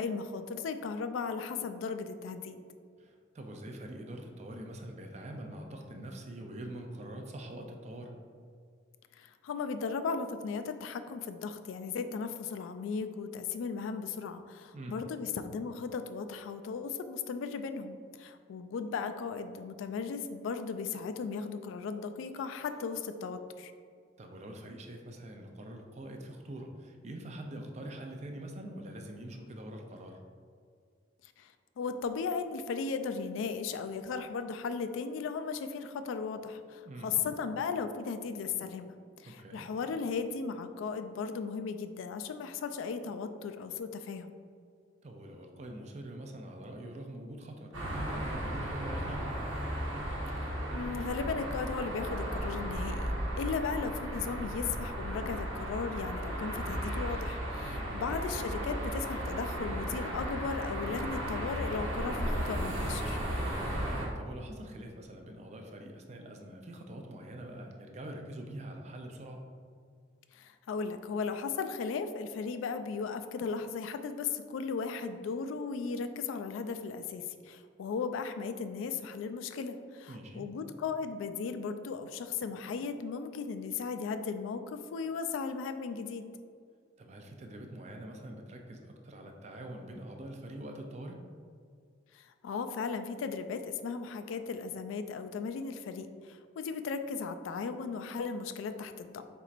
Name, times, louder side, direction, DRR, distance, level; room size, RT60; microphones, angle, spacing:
voice 1, 0.0-2.6 9.1-23.7 31.2-44.3 50.4-63.2 70.3-86.3 92.1-99.2, left 5 dB, 85° left, 10 dB, 0.3 m, -36 dB
voice 2, 3.0-8.2 14.7-15.0 24.2-30.2 36.9-37.2 39.2-39.7 45.0-49.3 57.6-58.0 63.7-69.4 80.1-80.5 87.0-91.2, right 1 dB, 35° right, 3 dB, 0.4 m, -44 dB
sound 1, 47.7-64.1, equal, 90° right, 1.1 m, -35 dB
4.4 x 4.0 x 2.4 m, 2.1 s
head